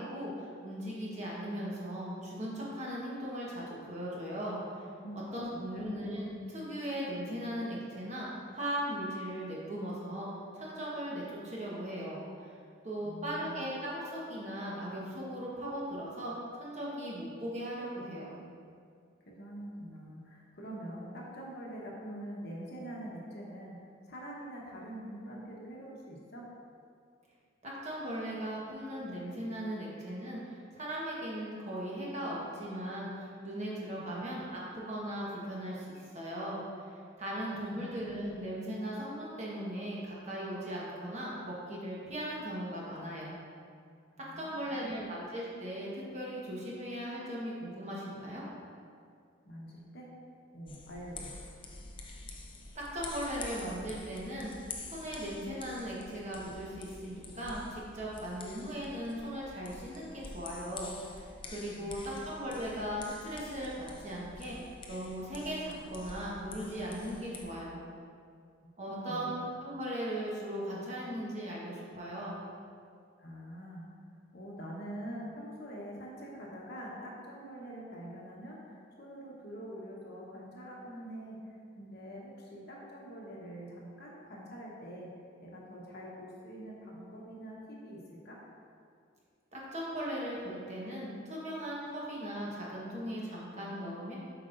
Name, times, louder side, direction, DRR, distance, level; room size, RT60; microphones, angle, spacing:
voice 1, 0.0-4.9 5.1-10.3 10.5-12.6 12.8-18.3 27.6-36.6 37.2-43.4 44.4-48.4 52.7-67.8 68.8-72.4 89.5-94.2, equal, 35° right, -6 dB, 1.2 m, -38 dB
voice 2, 5.5-5.9 13.0-13.7 19.4-23.7 24.1-26.4 33.9-34.3 37.7-38.0 44.2-45.0 49.4-50.1 50.5-51.3 61.7-61.9 68.9-69.4 73.2-73.9 74.3-85.1 85.4-88.0 88.2-88.4, right 1 dB, 55° left, -4 dB, 1.1 m, -45 dB
sound 1, 50.7-67.4, left 3 dB, 25° left, 0.5 m, -47 dB
7.7 x 5.2 x 2.6 m, 2.3 s
head